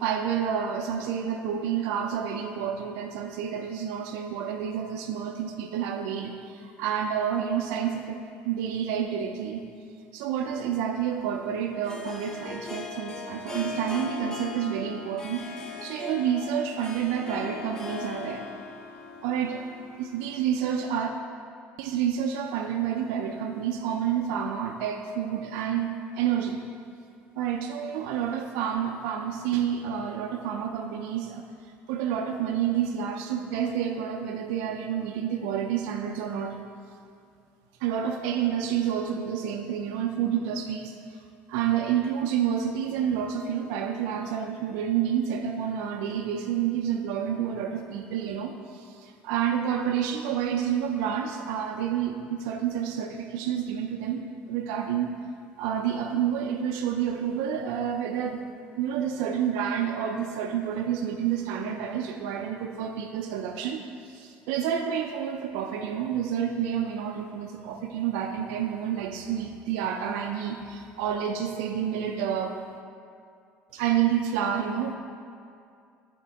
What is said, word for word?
Fiber, uh, some say the protein, carbs are very important, and some say that it is not so important. These are just more things people have made, and uh, you know, science affect daily life directly. So, what is exactly a corporate uh, funded science? Let's understand. So, understanding the concept is very important. So, you know, research funded by private companies are there. Alright, these research are these research are funded by the private companies common in pharma, tech, food, and energy. Alright, so you know a lot of farm pharmacy, uh, a lot of pharma companies uh, put a lot of money in these labs to test their product whether they are you know meeting the quality standards or not. A lot of tech industries also do the same thing, you know, and food industries, and uh, includes universities and lots of you know private labs are included in being set up on a daily basis and gives employment to a lot of people, you know. And corporation provides you know grants. Uh, they will certain such certification is given to them regarding uh, the approval. It will show the approval uh, whether you know this certain brand or this certain product is meeting the standard that is required and good for people's consumption. Result may influence the profit, you know. Result may or may not influence the profit. You know, back in time, no one likes to eat the atta Maggi, or let's just say the millet. Uh, I mean the flour, you know,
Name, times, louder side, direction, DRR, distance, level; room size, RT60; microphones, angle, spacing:
voice 1, 0.0-8.2 8.5-9.6 10.1-15.4 15.8-18.5 19.2-19.7 20.0-21.1 21.8-26.6 27.4-31.4 31.9-36.6 37.8-41.0 41.5-55.1 55.6-58.4 58.8-72.6 73.7-75.0, right 8 dB, 85° right, 3 dB, 0.4 m, -29 dB
Harp, 10.5-20.9, left 4 dB, 15° left, 0.6 m, -40 dB
9.1 x 3.6 x 4.5 m, 2.4 s
cardioid pair, 150°, 5 cm